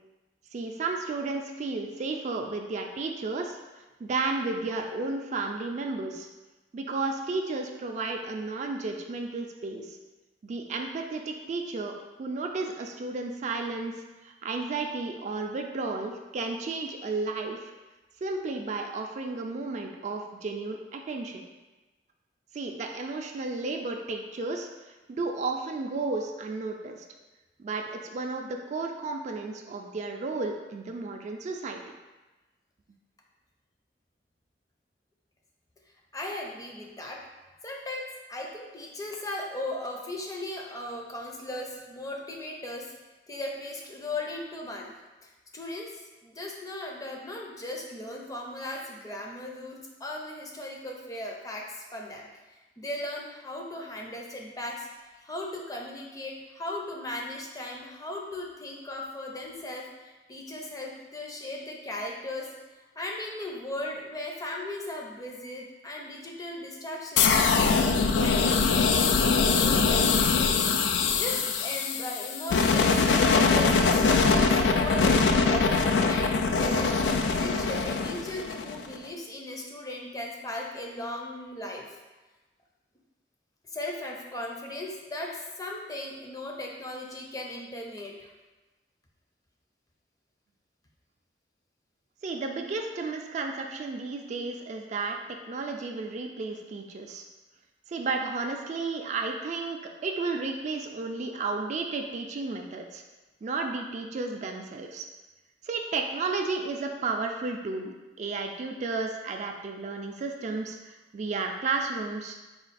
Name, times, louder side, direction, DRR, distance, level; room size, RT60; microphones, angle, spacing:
voice 1, 0.5-3.6 4.0-6.3 6.7-10.0 10.4-11.9 12.2-14.0 14.2-17.7 18.2-21.5 22.5-24.7 25.1-27.0 27.6-31.8 92.2-97.2 97.9-103.0 103.4-105.1 105.6-112.4, right 3 dB, 40° right, 3 dB, 0.3 m, -33 dB
voice 2, 36.1-37.2 37.6-42.9 43.3-45.9 46.2-54.9 55.2-62.5 63.0-70.5 70.8-73.0 73.5-75.7 76.0-76.9 77.2-81.9 83.7-88.3, left 1 dB, 20° left, -1 dB, 0.5 m, -37 dB
sound 1, 67.2-78.9, left 4 dB, 75° left, 0.3 m, -23 dB
4.2 x 2.3 x 4.0 m, 1.2 s
head